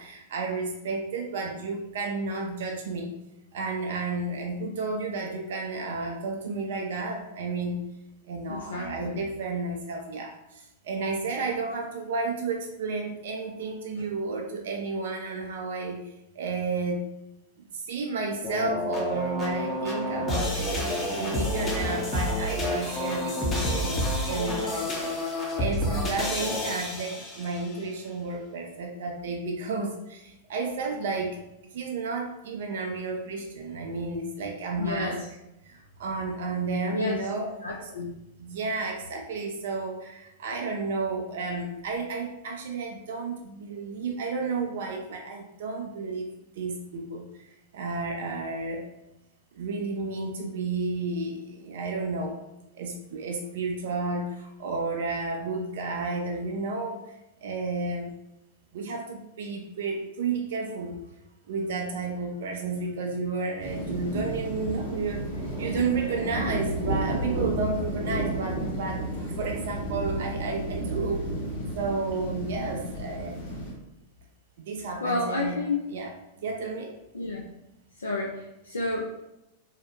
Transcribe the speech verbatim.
I respect it, but you cannot judge me. And and, and who told you that you can uh, talk to me like that? I mean, you know, I, I Exactly. defend myself, yeah. And I said I don't have to want to explain anything to you or to anyone on how I uh, see myself or what I think about the religion, uh, but I share with you. And from that day, uh, that my intuition worked perfect that day because I felt like he's not even a real Christian. I mean, it's like a mask Yes. on on them, you Yes. know. Exactly. Yeah, exactly. So I don't know. Um, I, I actually I don't believe. I don't know why, but I don't believe these people are, are really mean to be. I don't know, a, sp- a spiritual or a good guy. That you know, um, we have to be pre- pretty careful with that type of persons because you are uh, you don't even know you you don't recognize, but people don't recognize, but but for example I I, I do. So yes, uh, this happens Well, I and think, yeah, yeah, tell me. yeah. Sorry. So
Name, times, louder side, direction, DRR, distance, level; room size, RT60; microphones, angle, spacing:
voice 1, 0.0-3.1 3.5-7.9 8.3-16.1 16.4-17.0 17.6-35.2 35.6-37.6 38.4-46.3 46.6-47.5 47.7-48.9 49.6-52.4 52.7-58.1 58.7-61.0 61.5-71.2 71.7-73.4 74.7-75.6 75.9-77.0, right 3 dB, 65° right, 2 dB, 0.3 m, -32 dB
voice 2, 8.5-9.2 14.0-14.1 34.8-35.2 36.9-37.3 37.6-38.1 75.0-75.9 77.1-77.5 78.0-79.1, left 2 dB, 85° left, -2 dB, 0.3 m, -31 dB
sound 1, 18.4-27.7, left 1 dB, 25° left, 0.6 m, -29 dB
sound 2, 63.6-73.7, right 1 dB, 50° left, 1.0 m, -32 dB
2.7 x 2.0 x 2.7 m, 0.88 s
hypercardioid pair, 100°, 0 cm